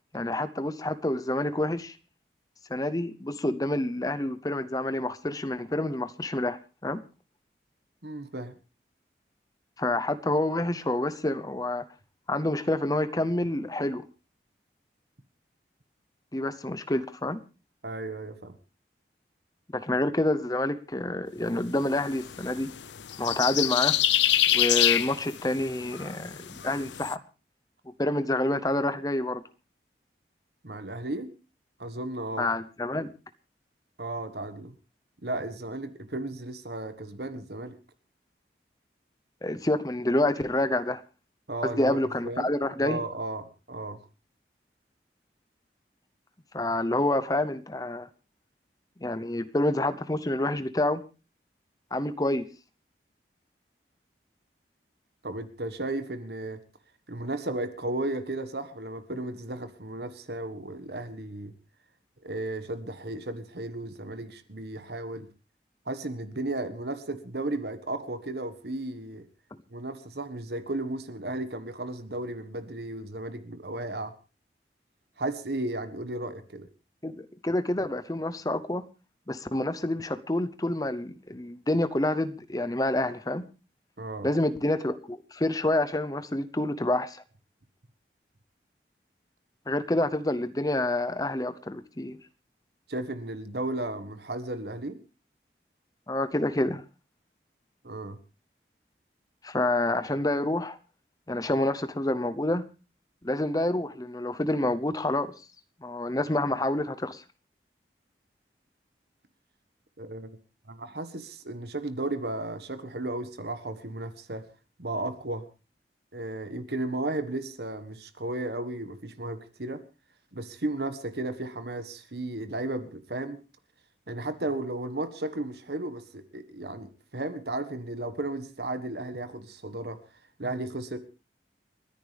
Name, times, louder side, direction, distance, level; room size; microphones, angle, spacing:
voice 1, 0.1-2.0 2.7-7.0 9.8-11.8 12.3-14.0 16.3-17.4 19.7-22.7 23.2-24.0 24.5-27.2 28.0-29.4 32.4-33.1 39.4-41.0 41.6-43.0 46.5-48.1 49.0-51.0 51.9-52.5 77.0-78.8 79.3-83.4 84.2-87.2 89.7-92.2 96.1-96.8 99.4-100.8 101.3-102.6 103.2-105.3 105.8-107.2, left 1 dB, 20° left, 0.8 m, -28 dB
voice 2, 8.0-8.6 17.8-18.5 30.6-31.3 31.8-32.5 34.0-34.7 35.2-37.7 41.5-42.0 42.2-42.5 42.8-44.0 55.2-56.6 57.1-61.5 62.2-65.3 65.9-69.2 69.7-74.1 75.2-76.7 84.0-84.3 92.9-95.0 97.8-98.2 110.0-110.3 110.7-114.4 114.8-115.4 116.1-119.8 120.3-123.4 124.1-130.0 130.4-131.0, right 2 dB, 65° right, 1.5 m, -34 dB
sound 1, 22.0-27.1, left 12 dB, 90° left, 0.7 m, -26 dB
30.0 x 10.0 x 3.4 m
head